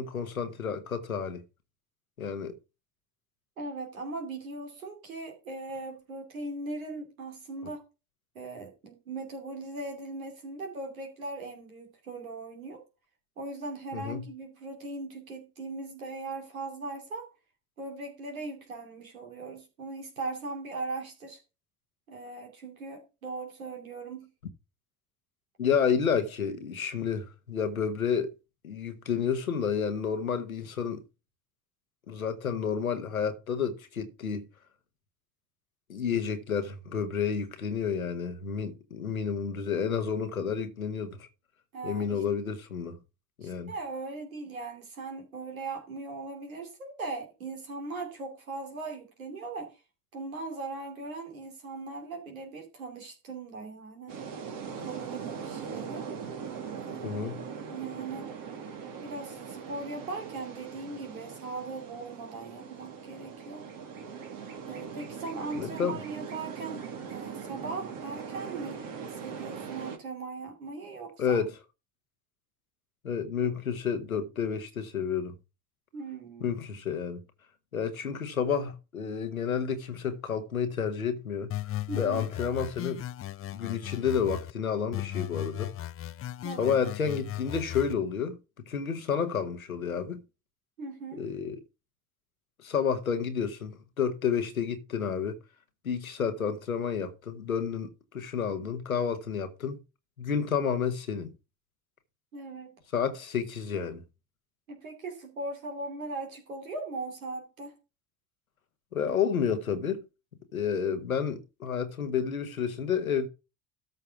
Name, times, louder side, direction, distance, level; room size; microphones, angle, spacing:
voice 1, 0.0-1.4 2.2-2.5 13.9-14.2 25.6-28.3 28.6-31.0 32.1-34.5 35.9-41.3 41.8-43.0 43.4-43.7 57.0-57.4 65.5-66.0 71.2-71.5 73.0-75.3 76.4-77.2 77.7-83.0 83.5-85.7 86.6-88.4 88.7-90.2 91.2-91.6 92.6-95.4 95.8-97.9 98.1-99.8 100.2-101.3 102.9-104.0 108.9-110.0 110.5-113.3, left 7 dB, 90° left, 1.2 m, -30 dB
voice 2, 3.6-7.8 8.3-12.9 13.4-17.3 17.8-21.4 22.1-24.3 41.7-42.2 43.4-49.7 50.1-54.2 54.8-56.1 56.7-57.2 57.7-58.3 59.0-63.6 64.7-66.8 67.1-68.8 69.1-71.4 75.9-76.5 81.9-82.3 86.4-86.7 90.8-91.3 102.3-102.7 104.7-107.7, right 3 dB, 85° right, 2.6 m, -39 dB
sound 1, 54.1-70.0, right 6 dB, 55° right, 2.2 m, -40 dB
sound 2, 81.5-84.5 84.9-87.9, left 13 dB, 35° left, 0.5 m, -36 dB
13.0 x 5.6 x 4.6 m
figure-of-eight pair, 50°, 41 cm